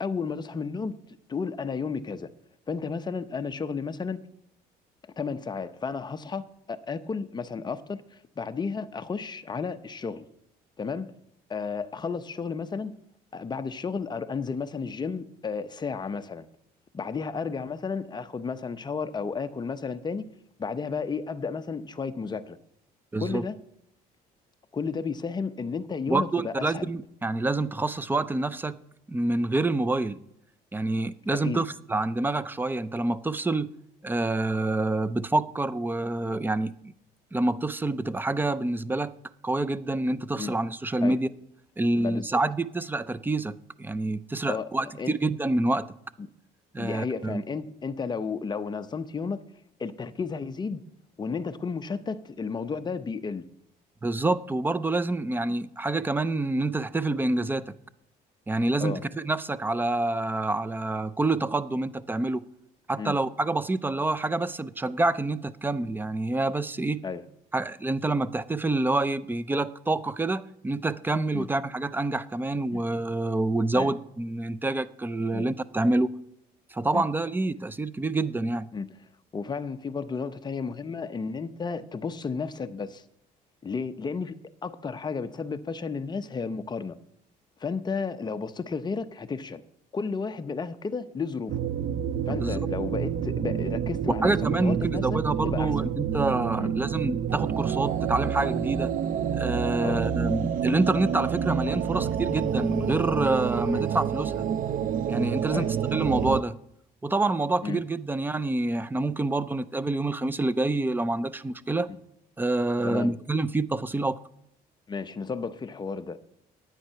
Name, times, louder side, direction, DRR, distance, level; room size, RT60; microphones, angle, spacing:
voice 1, 0.0-0.9 1.3-2.3 2.7-4.2 5.2-10.2 10.8-11.1 11.5-13.0 13.3-16.5 16.9-20.3 20.6-22.6 23.2-23.6 24.7-26.9 31.3-31.6 40.4-40.5 41.0-41.2 42.0-42.4 44.5-45.2 46.2-46.3 46.8-49.4 49.8-50.8 51.2-53.5 58.8-59.0 63.0-63.2 67.0-67.2 71.3-71.5 72.7-72.8 73.7-73.9 75.3-75.4 76.9-77.0 78.7-78.9 79.3-83.0 83.6-87.0 87.6-89.6 89.9-91.6 92.3-94.3 94.6-95.9 96.6-96.7 99.8-100.0 103.7-103.8 105.5-105.7 107.6-107.8 111.9-112.0 112.8-113.1 114.9-116.2, left 5 dB, 25° left, 10 dB, 0.8 m, -33 dB
voice 2, 23.1-23.4 26.1-28.8 29.1-30.2 30.7-33.7 34.0-36.7 37.3-39.1 39.4-41.3 41.8-45.9 46.7-47.4 54.0-57.8 58.5-62.4 62.9-67.0 67.5-76.1 76.7-78.7 92.3-92.7 94.2-98.9 99.3-104.4 105.1-106.6 107.0-111.9 112.4-114.2, right 2 dB, 10° right, 16 dB, 0.5 m, -27 dB
sound 1, 91.5-106.4, right 8 dB, 55° right, 0.6 m, -28 dB
11.5 x 9.1 x 5.7 m, 0.75 s
cardioid pair, 110°, 17 cm